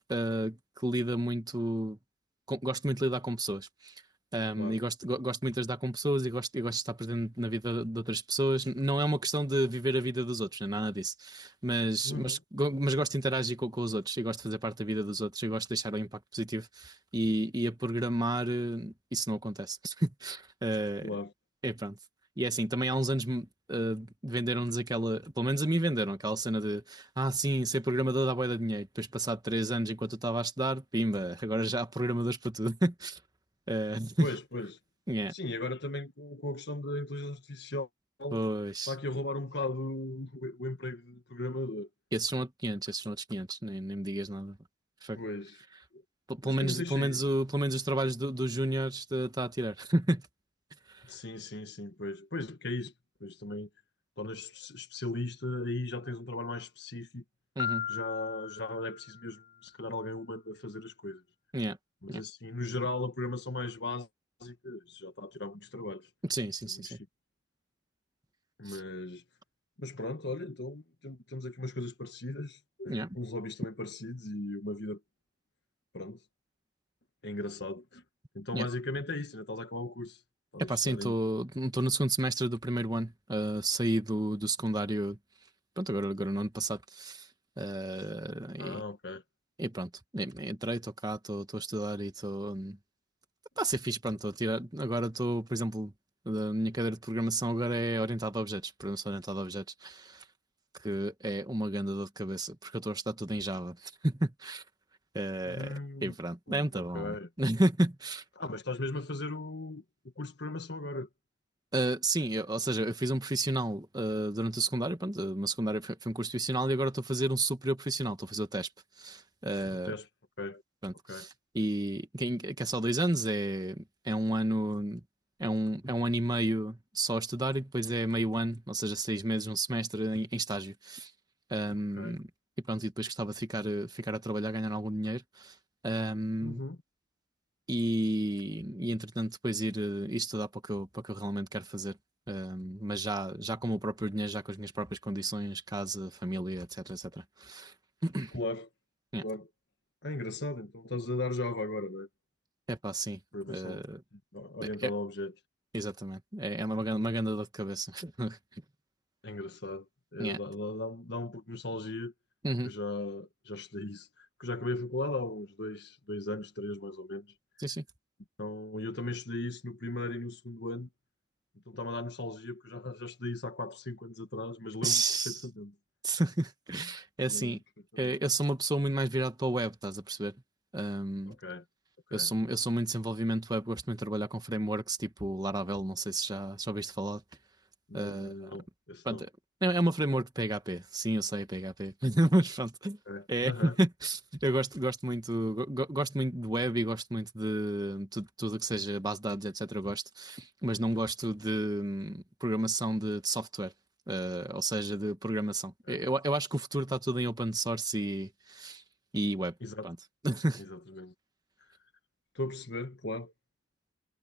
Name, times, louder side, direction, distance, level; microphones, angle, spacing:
voice 1, 0.1-2.0 2.5-3.9 4.3-21.1 21.6-22.0 22.4-33.2 33.7-34.3 35.1-35.3 38.3-38.9 42.1-44.6 45.0-45.2 46.3-50.2 50.9-51.1 57.5-57.9 61.5-61.8 62.1-62.2 66.3-67.0 68.6-68.8 72.9-73.2 78.5-78.7 80.6-85.2 85.8-87.3 87.6-88.8 89.6-92.8 93.6-95.9 96.2-100.2 100.8-104.6 105.1-105.7 106.0-108.2 111.7-118.7 119.0-119.9 120.8-125.0 125.4-131.1 131.5-132.3 132.7-135.5 135.8-136.6 137.7-142.0 142.3-147.7 148.0-148.4 149.1-149.2 152.7-153.2 153.5-154.0 154.6-154.9 155.7-158.4 160.2-160.4 162.4-162.7 167.6-167.8 174.8-175.4 176.0-177.6 178.0-180.3 180.7-181.4 182.1-187.2 187.9-188.5 189.0-189.3 189.6-193.0 193.3-203.7 204.1-208.8 209.1-209.5 209.8-210.0 210.2-210.6, right 1 dB, 20° right, 1.5 m, -32 dB
voice 2, 12.0-12.4 21.0-21.3 34.2-34.8 35.3-37.9 38.2-38.4 38.9-41.9 45.1-45.6 45.9-46.0 46.4-47.3 51.0-52.9 53.2-53.7 54.2-57.2 57.9-61.2 62.0-64.1 64.4-66.1 66.7-67.0 68.6-69.2 69.8-75.0 75.9-76.2 77.2-78.0 78.3-80.2 80.5-81.1 88.0-88.1 88.6-89.2 105.4-106.1 106.5-107.3 108.3-109.8 110.2-111.1 119.7-120.1 120.4-120.6 121.1-121.3 131.9-132.2 136.4-136.8 148.3-148.7 149.2-149.5 150.0-152.1 153.3-153.8 154.3-155.3 159.2-162.1 162.6-167.3 168.4-170.9 171.7-175.7 177.3-177.6 181.3-181.6 182.1-182.3 187.9-189.2 193.1-193.8 205.9-206.0 209.6-209.9 210.6-211.1 212.3-213.3, left 2 dB, 60° left, 1.6 m, -37 dB
Piano, 57.6-59.5, left 10 dB, 45° left, 0.7 m, -37 dB
head